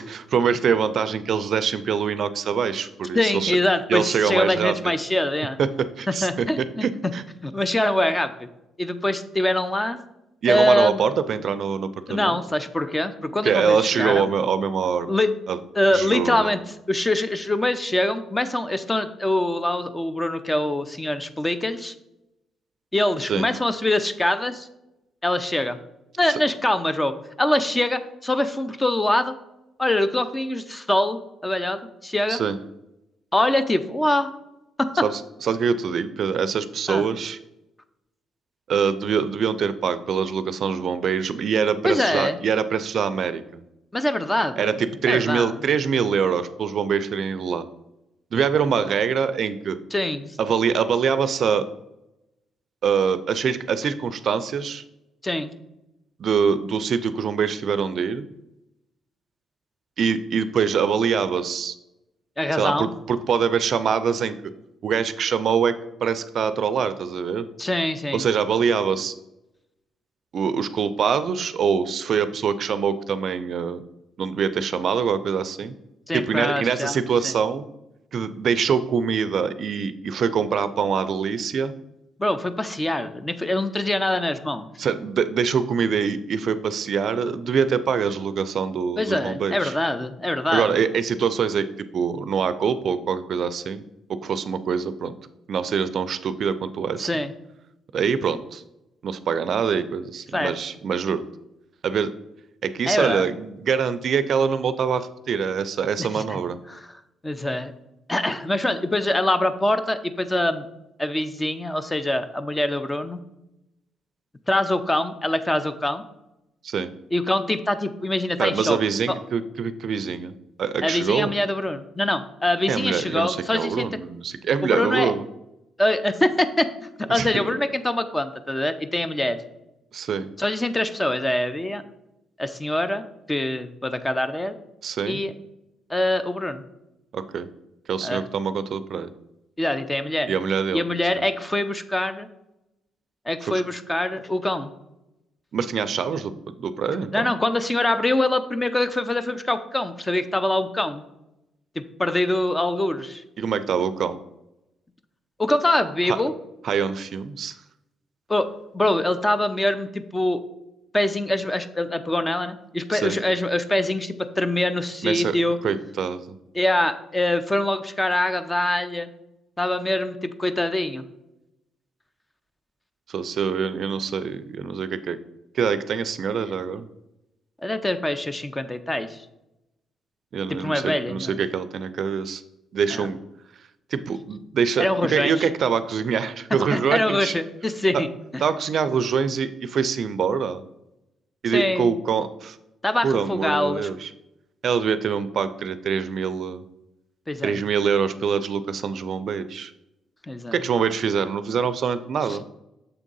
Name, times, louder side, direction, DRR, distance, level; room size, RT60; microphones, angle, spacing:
voice 1, 0.0-3.5 3.9-4.7 5.6-7.2 10.4-12.4 13.4-15.1 15.5-15.6 15.9-16.5 23.3-23.4 26.3-26.4 32.3-32.6 35.0-37.4 38.7-43.6 44.6-47.6 48.3-49.8 50.4-51.6 52.8-54.8 56.2-58.3 60.0-61.7 62.5-64.4 64.8-65.7 66.0-67.5 68.1-69.1 70.3-73.8 74.2-75.7 76.1-77.6 78.1-81.7 84.8-89.7 90.5-93.8 94.1-95.2 95.5-97.1 97.9-98.6 99.0-101.2 101.8-102.1 102.6-106.6 116.6-116.9 118.4-120.3 120.6-121.3 122.7-125.2 127.1-127.5 129.9-130.3 134.8-135.2 137.1-137.5 137.9-139.1 140.3-140.8 141.2-141.3 143.4-143.6 145.5-146.3 146.6-147.3 153.4-154.2 156.1-156.2 156.6-157.6 162.9-163.2 165.0-165.4 165.6-166.2 173.1-175.2 175.5-176.8 180.3-182.4 182.7-183.2 183.9-187.3 187.9-188.0 188.4-190.6 191.4-192.6 193.0-194.1 194.6-196.6 197.4-199.7 200.5-202.4, right 6 dB, 60° right, 13 dB, 0.4 m, -24 dB
voice 2, 3.1-5.6 6.1-6.8 7.4-8.5 8.8-10.0 10.5-11.0 12.1-14.3 15.1-15.3 15.7-16.6 16.9-21.9 22.9-24.7 25.2-25.8 26.2-29.3 29.8-32.4 33.3-34.3 34.8-35.1 36.9-37.0 41.8-42.4 43.9-44.7 45.1-45.6 49.9-50.4 55.2-55.5 62.4-62.9 67.6-68.3 76.1-77.0 77.2-77.3 82.2-84.7 89.0-90.8 97.0-97.3 100.3-100.6 102.9-103.3 106.0-106.4 106.7-106.9 107.2-107.7 108.1-110.7 111.0-113.2 114.5-116.0 117.1-118.8 119.1-119.2 120.8-123.9 124.6-125.1 125.8-129.4 130.4-131.8 132.4-134.5 135.1-135.3 135.9-136.6 138.0-138.2 139.6-140.3 140.7-142.3 143.3-144.7 147.1-151.0 151.8-153.2 155.4-156.3 158.3-158.5 158.7-160.4 160.9-165.6 166.5-169.1 169.6-171.0 177.6-179.2 180.6-181.4 182.9-183.1 184.8-185.4 186.7-188.1 188.3-188.4 191.5-191.9 192.8-193.9 197.3-197.6 200.3-200.6 202.3-202.4, left 1 dB, 15° left, 11 dB, 0.5 m, -24 dB
6.9 x 3.6 x 5.3 m, 0.90 s
cardioid pair, 90°, 0 cm